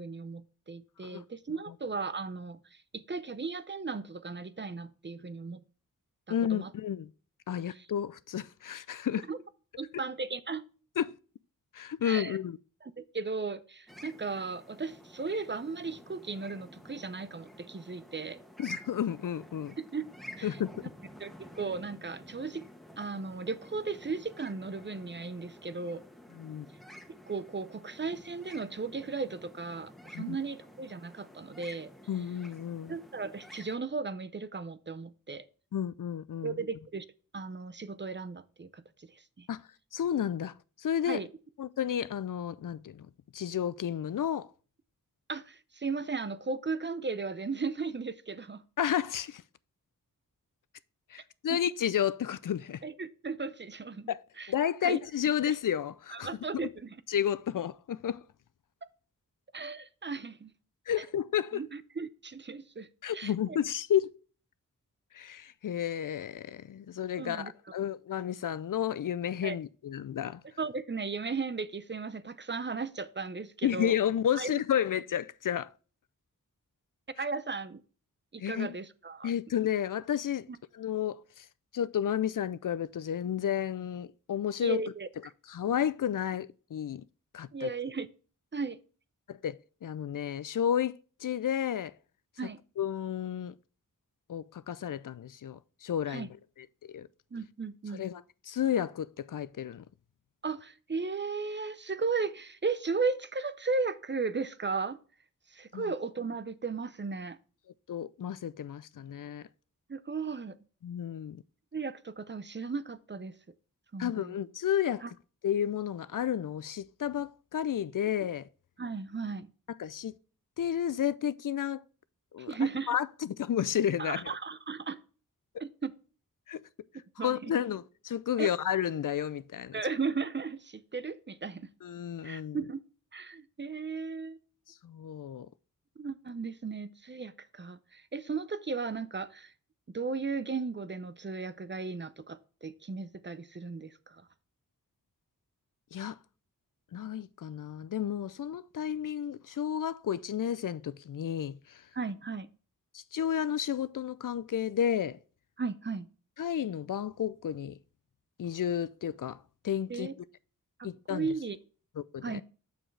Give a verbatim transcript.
ふうに思っていて、で、その後は、あの、いっかいキャビンアテンダントとかなりたいなっていう風に思ったうんこともあうん。あ、やっと普通。一般的な。うんうん。なんですけど、なんか、私、そういえばあんまり飛行機に乗るの得意じゃないかもって気づいて。うんうんうん。結構なんか、長じあの、旅行で数時間乗る分にはいいんですけど、うん。結構こう国際線での長期フライトとか、そんなに得意じゃなかったので、うんうんうん。だったら私地上の方が向いてるかもって思って、うんうんうん。地上でできるしあの、仕事を選んだっていう形ですね。あ、そうなんだ。それで、はい。ほんとにあの、なんていうの、地上勤務のあ、すいません、あの、航空関係では全然ないんですけど。あ、ち普通に地上ってことね。普通の地上だで。大はい。体地上ですよ。あ、そうですね。仕事。はい。そんな感じです。面白へえ、それが、そうなんですよ。うん、マミさんの夢はい。遍歴なんだ。そうですね、夢遍歴すいません、たくさん話しちゃったんですけど、いや、面はい。白い、めちゃくちゃ。え、あやさん、いかがえ、ですか？えっとね、私、はい。あの、ちょっとマミさんに比べると全然面いえ白くっていえ。か、可愛くないかっいたです。やいやいはい。だって、あのね、しょういちで作はい。文を書かされたんですよ。将来のはい。夢っていう。うんうんうん。それがね、通訳って書いてるの。あ、ええ、すごい。え、しょういちから通訳ですか？すごい大人びてますね。ちょっとませてましたね。すごい。うん。通訳とか多分知らなかったです。存在。多分、通訳っていうものがあるのを知ったばっかりで、はいはい。なんか知ってるぜ的な、あれもあってたかもしれない。すごい。こんなの職業あるんだよみたいな。知ってる？みたいな。うんうん。ええ。そう。そうなんですね。通訳か。え、その時はなんか、どういう言語での通訳がいいなとかって決めてたりするんですか？いや、ないかな。でも、そのタイミング、小学校いちねん生の時に、はいはい。父親の仕事の関係で、はいはい。タイのバンコクに移住っていうか、転えー、勤で行っかっこたんですよ、いい。家族はい。で。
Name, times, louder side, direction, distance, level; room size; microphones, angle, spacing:
voice 1, 0.0-5.6 6.3-6.7 7.7-7.9 9.3-9.4 9.8-10.6 12.0-12.4 12.8-18.4 19.9-20.0 20.4-20.6 21.2-22.6 23.0-26.0 27.3-31.9 32.9-35.4 36.4-37.1 37.3-39.1 39.4-39.5 41.1-41.3 45.3-48.6 51.5-51.6 52.8-54.5 54.8-55.0 55.5-55.6 56.1-57.0 59.5-60.5 61.5-62.9 63.1-63.6 67.2-67.5 69.4-69.6 70.6-73.9 74.3-74.6 77.2-77.8 78.3-79.3 84.6-85.1 87.5-88.1 88.5-88.8 92.4-92.6 96.1-96.3 97.3-98.0 100.4-105.0 105.5-107.4 109.9-110.6 111.7-113.3 113.9-114.4 115.0-115.1 118.8-119.5 122.5-123.0 124.0-125.0 125.6-125.9 127.2-127.5 128.4-128.5 129.7-131.7 132.2-132.8 133.1-134.4 136.0-139.5 139.9-144.2 151.9-152.5 155.6-156.1 159.9-160.1 160.8-161.6 162.2-162.4, right 4 dB, 35° right, 0.6 m, -36 dB
voice 2, 6.3-7.1 7.5-9.3 11.0-11.1 11.7-12.6 18.6-19.8 20.4-20.9 26.3-26.7 30.1-30.4 32.1-33.0 35.7-36.6 39.5-39.6 39.9-41.2 41.6-43.1 43.3-44.5 48.8-49.4 51.1-52.8 54.1-54.2 54.5-56.6 57.1-58.2 60.9-61.6 63.0-64.1 65.1-70.4 73.6-75.7 78.4-78.7 79.2-80.5 80.7-81.4 81.7-84.8 85.5-87.0 87.3-87.7 89.3-90.9 91.2-91.9 92.8-93.5 94.3-96.3 96.6-96.7 96.9-97.1 97.9-99.8 105.7-105.8 107.9-109.4 110.8-111.4 114.0-115.0 115.4-118.4 119.8-120.1 120.6-121.8 122.3-122.6 122.9-124.3 126.5-126.6 127.2-129.8 131.8-132.6 134.8-135.5 145.9-146.2 146.9-151.8 152.9-155.2 156.4-157.8 158.4-159.4 159.6-160.1 160.8-161.3 162.0-162.4, left 9 dB, 70° left, 0.5 m, -32 dB
sound 1, 13.9-33.8, left 1 dB, ahead, 1.6 m, -50 dB
6.9 x 6.2 x 3.2 m
wide cardioid pair, 65°, 34 cm